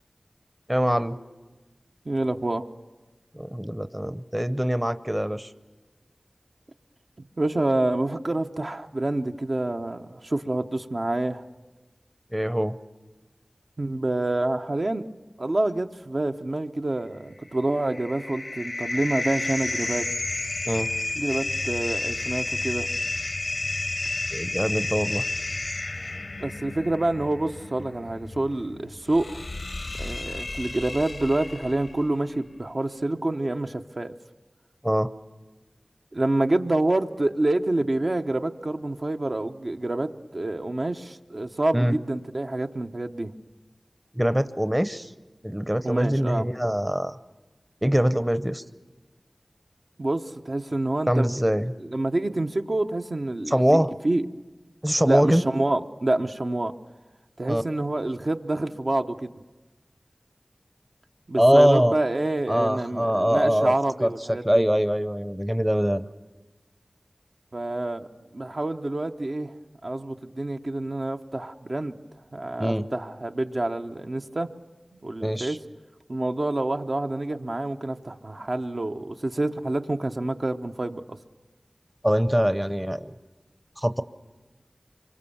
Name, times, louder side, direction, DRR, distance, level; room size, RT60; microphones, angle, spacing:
voice 1, 0.7-1.2 3.3-5.5 12.3-12.8 20.7-20.9 24.3-25.2 34.8-35.1 41.7-42.0 44.1-45.1 45.4-47.2 47.8-48.6 51.1-51.7 53.5-53.9 54.8-55.4 57.5-57.6 61.4-61.9 62.5-63.7 64.0-64.1 64.4-66.1 72.6-72.9 75.2-75.5 82.0-83.2 83.8-84.0, equal, 10° right, 12 dB, 0.7 m, -23 dB
voice 2, 2.0-2.7 7.4-11.5 13.8-15.1 15.4-20.1 21.2-22.9 26.4-29.4 30.0-34.1 36.1-43.3 45.8-46.5 50.0-51.3 51.8-53.6 54.0-54.3 55.0-56.7 57.4-59.3 61.3-64.6 67.5-68.1 68.3-69.5 69.8-72.0 72.3-74.5 75.0-75.6 76.1-81.2, right 2 dB, 60° right, 5 dB, 0.8 m, -27 dB
sound 1, 17.5-32.1, left 2 dB, 70° left, 0.8 m, -31 dB
25.0 x 24.0 x 7.1 m, 1.2 s
wide cardioid pair, 45°, 0 cm